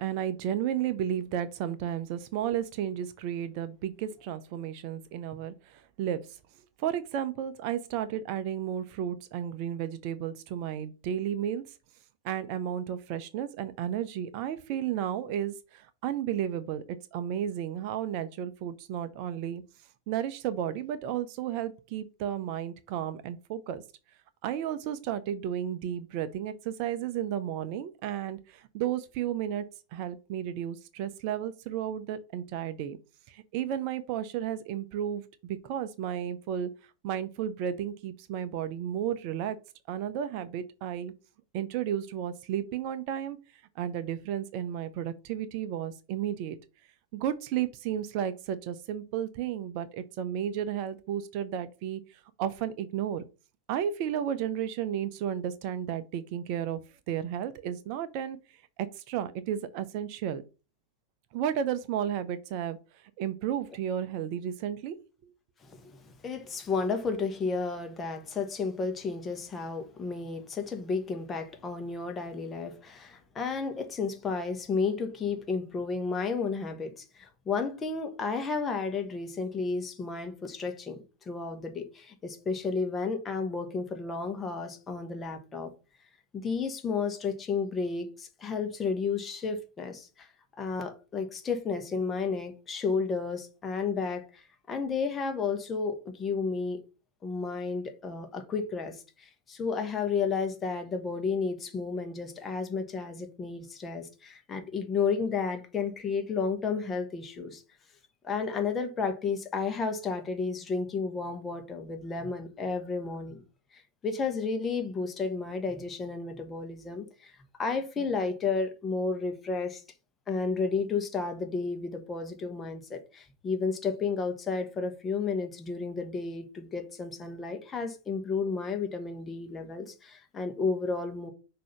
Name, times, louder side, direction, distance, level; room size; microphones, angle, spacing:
voice 1, 0.0-6.3 6.8-11.6 12.2-19.6 20.1-23.8 24.4-29.6 29.9-33.0 33.3-36.7 37.0-39.6 39.9-41.1 41.5-43.4 43.8-46.6 47.1-52.0 52.4-53.2 53.7-56.8 57.1-58.4 58.8-60.4 61.3-62.8 63.2-65.0, right 10 dB, 45° right, 0.5 m, -33 dB
voice 2, 65.6-85.7 86.3-90.3 90.6-96.8 97.2-107.6 108.2-113.4 113.7-117.3 117.6-119.8 120.3-131.3, left 4 dB, 20° left, 1.1 m, -32 dB
6.2 x 2.8 x 5.6 m
figure-of-eight pair, 90°, 0 cm